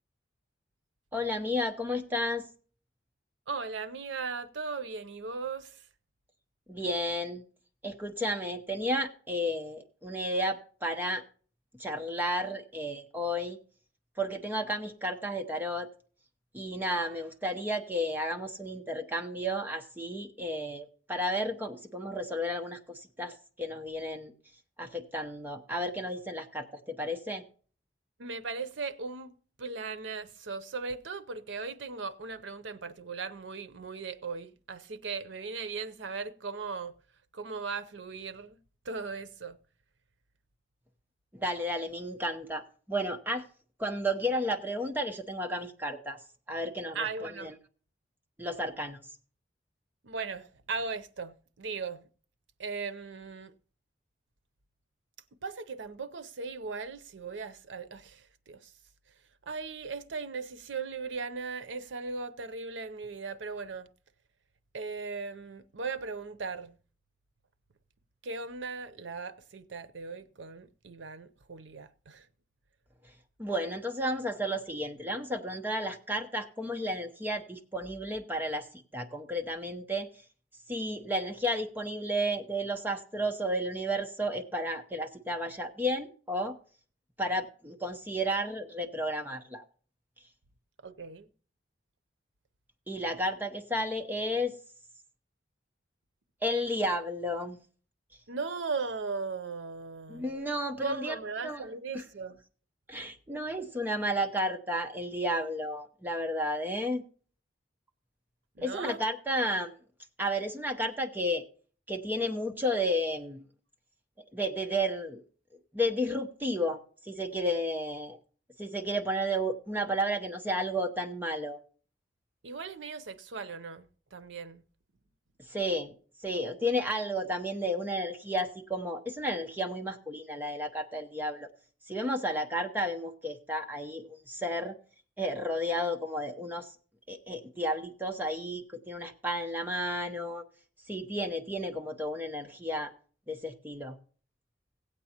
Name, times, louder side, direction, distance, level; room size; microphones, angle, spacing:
voice 1, 1.1-2.4 6.7-7.4 7.8-11.2 11.8-13.6 14.2-15.9 16.5-24.3 24.8-27.4 41.3-42.6 42.9-43.4 43.8-46.2 46.5-47.5 48.4-49.0 73.4-78.7 78.9-80.1 80.7-86.6 87.2-89.6 92.9-94.5 96.4-97.6 100.1-101.1 101.4-101.6 101.9-102.0 102.9-107.0 108.6-109.7 110.2-111.4 111.9-113.4 114.3-115.2 115.7-118.2 118.6-121.6 125.5-125.9 126.2-131.5 131.9-134.7 135.2-136.7 137.1-140.4 140.9-142.9 143.3-143.9, equal, 10° right, 0.9 m, -32 dB
voice 2, 3.5-5.9 16.9-17.2 28.2-29.3 29.6-36.9 37.3-38.6 38.8-39.6 46.9-47.5 50.0-52.1 52.6-53.5 55.4-58.7 59.4-63.9 64.7-66.7 68.2-72.3 90.8-91.3 98.3-100.3 100.8-102.4 108.6-109.0 122.4-124.6, right 4 dB, 80° right, 0.7 m, -38 dB
17.0 x 8.3 x 2.9 m
head